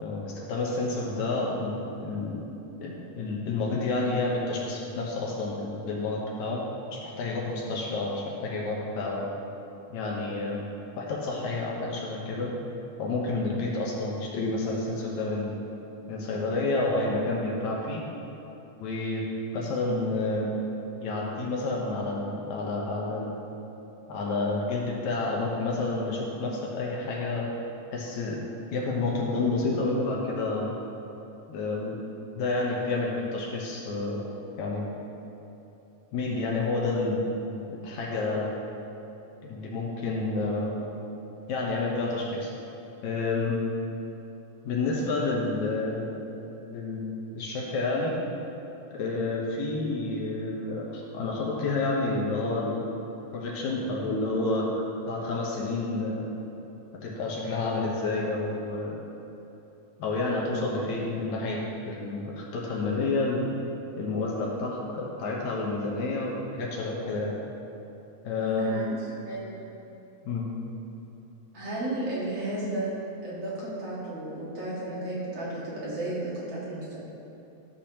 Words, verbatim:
آه، استخدام السنسور ده ال- ال- ال- المريض يعني يعمل تشخيص بنفسه أصلا بال- بالمرض بتاعه، مش محتاج يروح مستشفى، مش محتاج يروح آه، يعني آه، وحدات صحية أو حاجة شبه كده. أو ممكن من البيت أصلا يشتري مثلا السنسور ده من من صيدلية أو أي مكان بيتباع فيه، ومثلا آه، يعديه مثلا على ال- على على على الجلد بتاعه، أو ممكن مثلا لما يشك في نفسه في أي حاجة يحس، ياخد نقطة دم بسيطة ويبعت كده. ده, ده يعني بيعمل بالتشخيص آه، يعني ميبي يعني هو ده ال- ال- الحاجة اللي ممكن آه، يعني يعمل بيها تشخيص. آم، بالنسبة لل... لل- للشركة يعني، آه، في آه، أنا حاطط فيها يعني اللي هو البروجيكشن، أو اللي هو بعد خمس سنين آه، هتبقى شكلها عامل إزاي، أو أو يعني هتوصل لفين من ناحية ال- خطتها المالية، الموازنة بتاعها بتاعتها والميزانية وحاجات شبه كده يعني. طب أنا آم، عندي سؤال. مم. هل الجهاز ده الدقة بتاعته وبتاعة النتائج بتاعته هتبقى زي الدقة بتاعة المستشفى؟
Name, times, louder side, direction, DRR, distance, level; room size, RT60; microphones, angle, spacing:
voice 1, 0.0-2.4 2.8-9.3 9.9-10.7 11.0-12.5 13.0-15.6 16.1-18.0 18.8-20.6 21.0-23.3 24.1-27.5 27.9-28.4 28.7-30.7 31.5-32.0 32.4-34.3 34.6-34.9 36.1-38.5 39.4-40.9 41.5-42.5 43.0-43.6 44.6-46.1 46.7-48.2 48.9-52.8 53.3-56.3 57.0-59.0 60.0-63.5 64.0-67.4 68.2-68.8 70.2-70.5, left 3 dB, 70° left, -3 dB, 2.1 m, -29 dB
voice 2, 68.4-69.6 71.5-73.0 73.2-77.0, right 1 dB, 55° right, -8 dB, 2.5 m, -33 dB
12.0 x 6.8 x 2.9 m, 3.0 s
omnidirectional pair, 3.6 m